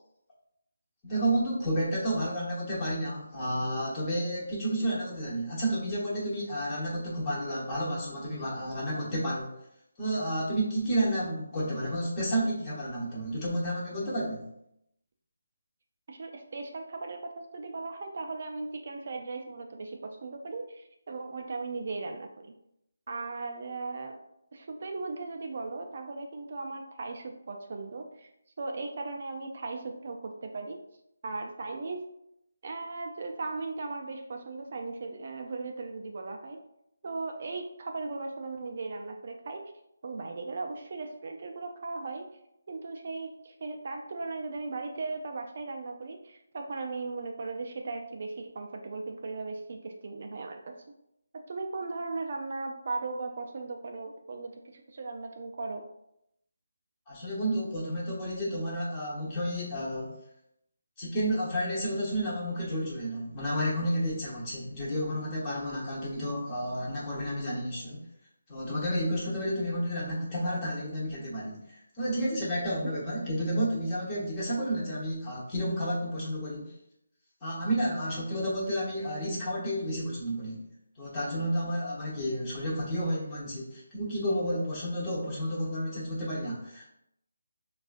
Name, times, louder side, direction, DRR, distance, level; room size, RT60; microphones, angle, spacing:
voice 1, 1.0-9.5 10.0-14.5 57.1-60.1 61.0-68.1 68.5-76.7 77.4-80.6 81.0-86.9, equal, 20° left, -7 dB, 0.9 m, -31 dB
voice 2, 16.1-22.5 23.1-24.2 24.5-28.3 28.6-30.8 31.2-32.1 32.6-36.6 37.0-39.7 40.0-42.3 42.7-50.7 51.5-55.8, right 3 dB, 50° right, 3 dB, 0.3 m, -37 dB
3.6 x 2.3 x 2.4 m, 0.80 s
figure-of-eight pair, 165°, 0 cm